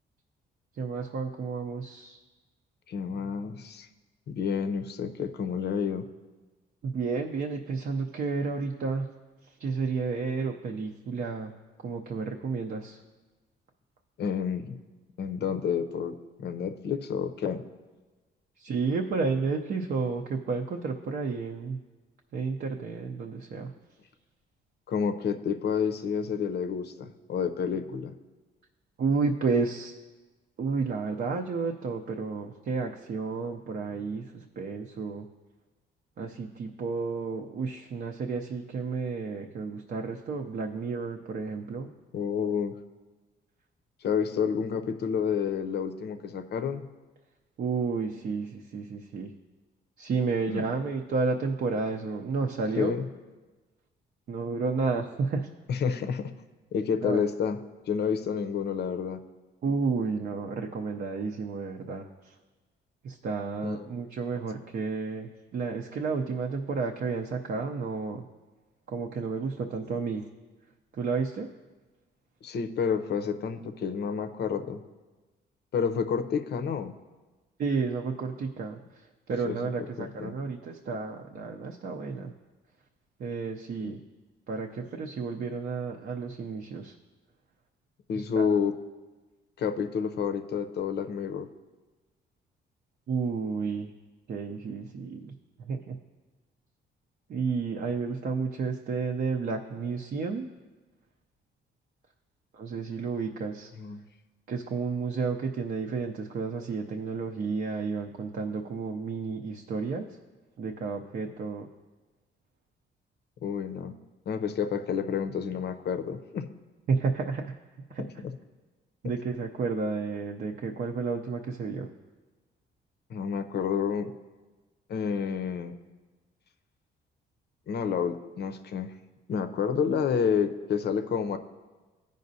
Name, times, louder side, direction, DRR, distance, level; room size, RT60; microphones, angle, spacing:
voice 1, 0.8-2.2 6.8-9.1 9.5-11.5 11.8-13.0 18.6-21.8 22.3-23.7 29.0-29.9 30.6-35.3 36.2-41.9 47.6-49.3 50.0-53.0 54.3-55.5 57.0-57.2 59.6-62.3 63.0-68.2 68.9-70.3 70.9-71.5 77.6-82.3 83.2-84.0 84.5-86.9 88.1-88.5 93.1-93.9 94.3-95.3 95.6-96.0 97.3-100.5 102.5-103.7 104.5-110.1 110.6-111.7 116.9-117.5 117.9-118.0 119.0-121.9, right 4 dB, 50° right, 2 dB, 0.6 m, -31 dB
voice 2, 2.9-3.9 4.3-6.1 14.2-14.8 15.2-17.6 24.9-28.1 42.1-42.8 44.0-46.8 50.5-50.7 52.8-53.0 55.7-56.3 56.7-57.6 57.9-59.2 63.6-63.8 72.4-74.8 75.7-76.9 79.5-79.7 80.0-80.3 83.8-84.0 88.1-88.8 89.6-91.5 103.8-104.1 113.4-113.9 114.3-116.5 118.0-118.3 123.1-124.1 124.9-125.7 127.7-128.9 129.3-131.4, left 6 dB, 55° left, 10 dB, 0.6 m, -29 dB
15.0 x 5.2 x 2.7 m, 1.3 s
cardioid pair, 90°, 20 cm